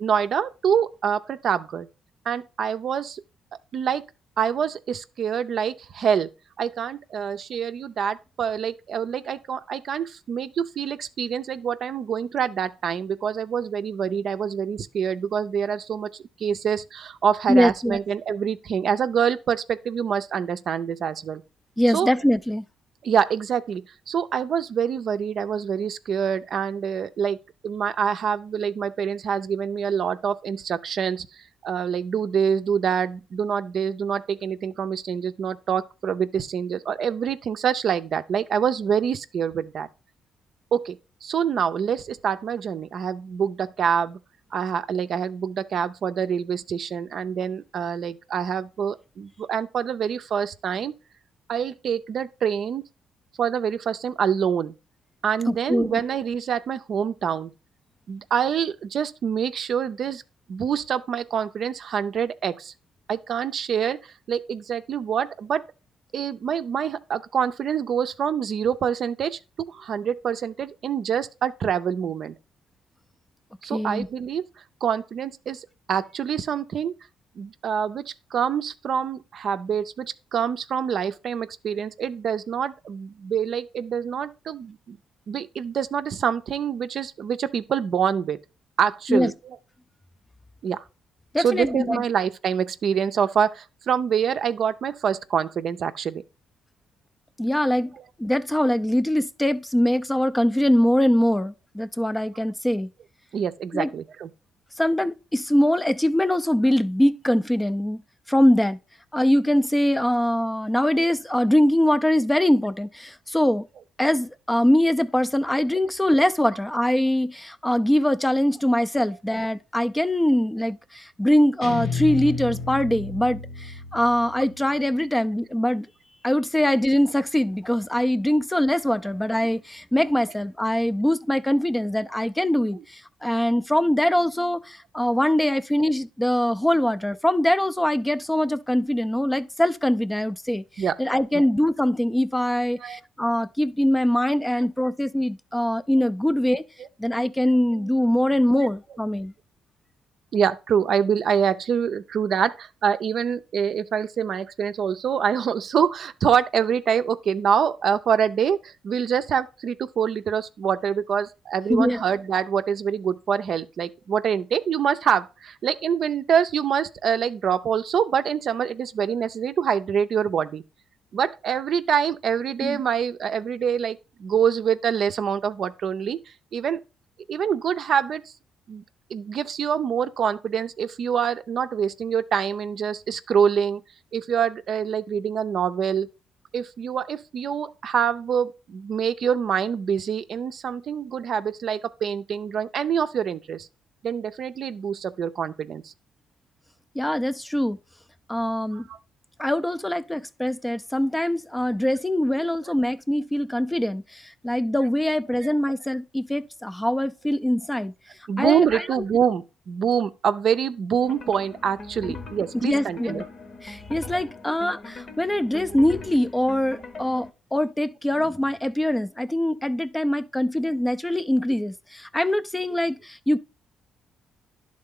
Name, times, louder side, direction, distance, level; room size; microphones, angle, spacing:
voice 1, 0.0-1.9 2.3-3.2 3.7-4.0 4.4-6.3 6.6-16.1 16.4-21.4 21.9-22.2 23.0-27.4 27.6-31.3 31.6-39.9 40.7-44.2 44.5-50.9 51.5-52.8 53.4-54.7 55.2-57.5 58.1-60.2 60.5-62.7 63.1-64.0 64.3-65.6 66.1-69.4 69.7-72.3 73.6-74.4 74.8-76.9 77.4-85.0 85.3-88.4 88.8-89.6 90.6-90.8 91.4-96.2 103.3-104.3 119.1-119.2 132.7-132.8 140.8-141.0 141.3-141.5 142.8-143.0 146.8-146.9 147.7-147.9 148.5-148.7 150.3-170.6 171.1-176.2 176.5-176.8 177.3-178.2 178.7-178.8 179.1-183.8 184.1-186.1 186.5-193.7 194.0-195.9 198.7-199.0 202.4-202.7 204.8-204.9 205.4-205.5 208.3-213.3 214.5-214.6 222.7-222.8, right 7 dB, 60° right, 0.5 m, -25 dB
voice 2, 17.5-18.0 21.8-22.6 55.5-56.0 73.7-74.1 89.1-89.3 91.3-92.0 97.4-97.9 98.2-102.9 103.7-103.9 104.8-108.0 108.3-108.8 109.1-113.6 114.0-125.9 126.2-146.6 147.0-149.3 161.7-162.0 172.6-172.8 197.0-197.8 198.3-198.8 199.4-207.9 208.4-208.9 212.5-213.2 213.6-223.4, left 1 dB, 10° left, 0.4 m, -23 dB
Guitar, 121.6-124.8, left 5 dB, 70° left, 1.3 m, -32 dB
sound 1, 211.0-217.3, left 3 dB, 45° left, 0.9 m, -41 dB
11.0 x 3.8 x 3.6 m
cardioid pair, 90°, 0 cm